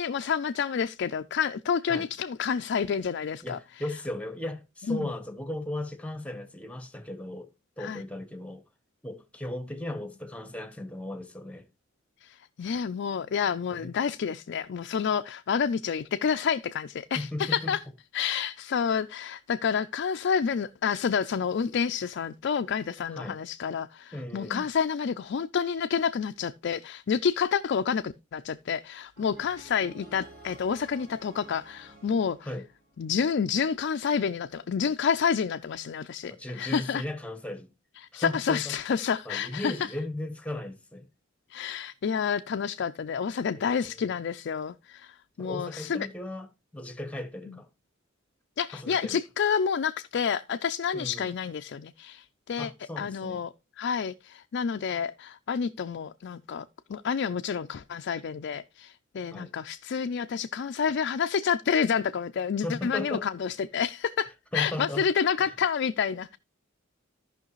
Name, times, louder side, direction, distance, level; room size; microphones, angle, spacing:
voice 1, 0.0-3.6 4.9-5.1 7.8-8.0 12.2-17.8 18.1-32.4 33.0-37.0 38.1-39.9 41.5-46.1 48.6-52.7 53.0-56.6 56.9-66.4, left 6 dB, 60° left, 0.4 m, -29 dB
voice 2, 3.4-7.5 7.8-8.6 9.0-11.7 13.7-13.9 17.1-17.7 23.1-23.4 24.1-24.7 32.4-32.7 36.3-37.7 38.1-38.8 39.2-41.1 43.5-44.1 45.4-47.7 48.7-49.2 50.9-51.3 52.6-53.5 59.3-59.5 62.6-63.3 64.5-65.0 65.4-65.5, left 1 dB, 5° left, 0.9 m, -37 dB
sound 1, 29.2-33.2, right 1 dB, 55° right, 5.1 m, -51 dB
14.5 x 5.6 x 3.0 m
head